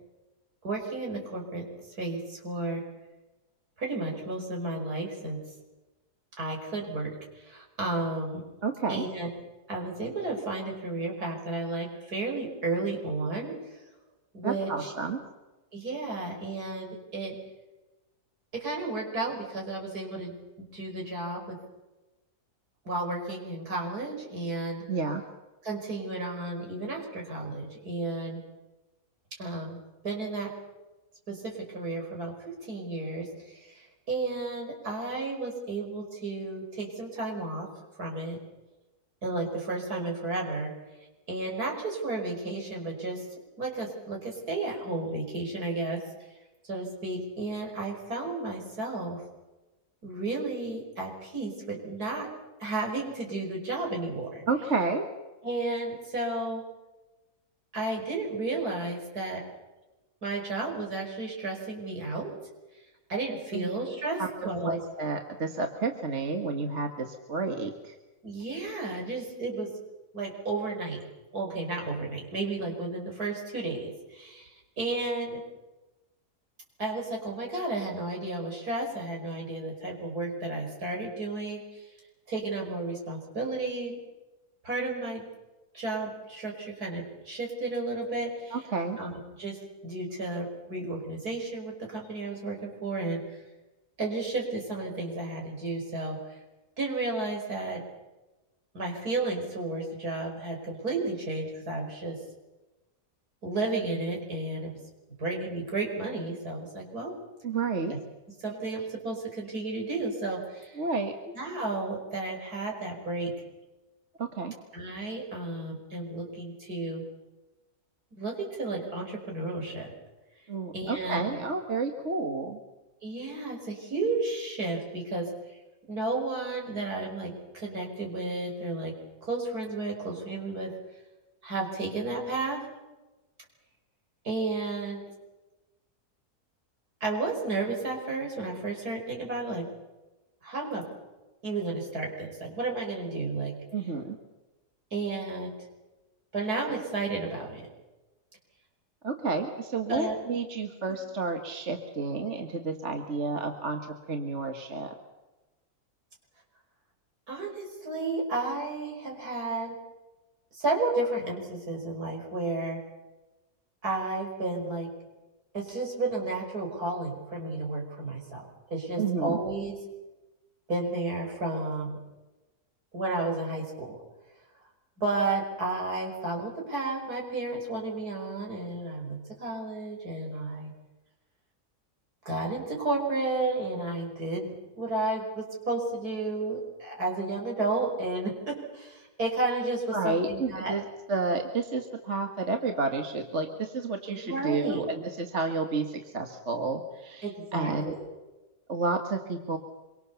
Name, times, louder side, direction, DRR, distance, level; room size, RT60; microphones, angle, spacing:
voice 1, 0.6-1.7 2.0-2.8 3.8-5.4 6.4-8.4 8.9-9.3 9.7-13.6 14.3-14.9 15.7-17.4 18.5-21.6 22.8-24.9 25.6-28.4 29.4-29.8 30.0-30.5 31.3-37.7 38.0-38.4 39.2-40.7 41.3-43.2 43.6-46.0 46.6-49.2 50.0-52.3 52.6-54.4 55.4-56.6 57.7-59.5 60.2-62.3 63.1-64.8 68.2-69.8 70.1-71.0 71.3-75.4 76.8-81.9 82.3-84.0 84.6-85.2 85.7-88.6 89.0-89.6 89.8-93.4 94.0-96.4 96.8-97.8 98.7-102.2 103.4-104.8 105.2-107.1 107.9-108.0 108.4-110.8 111.3-113.3 114.7-117.0 118.2-119.9 120.7-121.4 123.0-125.3 125.9-129.0 129.2-130.7 131.4-132.7 134.2-135.1 137.0-139.7 140.4-140.9 141.4-143.6 144.9-145.5 146.3-147.7 149.9-150.2 150.9-151.0 157.3-159.7 160.5-162.8 163.8-164.9 165.5-169.8 170.7-172.0 172.9-174.0 175.0-180.7 182.3-190.7 194.1-194.8 197.2-198.1, right 2 dB, 70° right, -1 dB, 5.9 m, -32 dB
voice 2, 8.6-9.0 14.4-15.2 24.9-25.2 54.5-55.1 63.5-63.7 64.2-67.9 88.5-89.0 107.4-107.9 110.8-111.1 114.2-114.5 120.5-122.6 143.7-144.2 149.0-153.8 154.1-154.9 169.0-169.4 189.9-190.8 191.1-198.0 198.7-199.6, right 4 dB, 45° right, 5 dB, 1.9 m, -30 dB
26.0 x 24.0 x 7.0 m, 1.1 s
omnidirectional pair, 1.7 m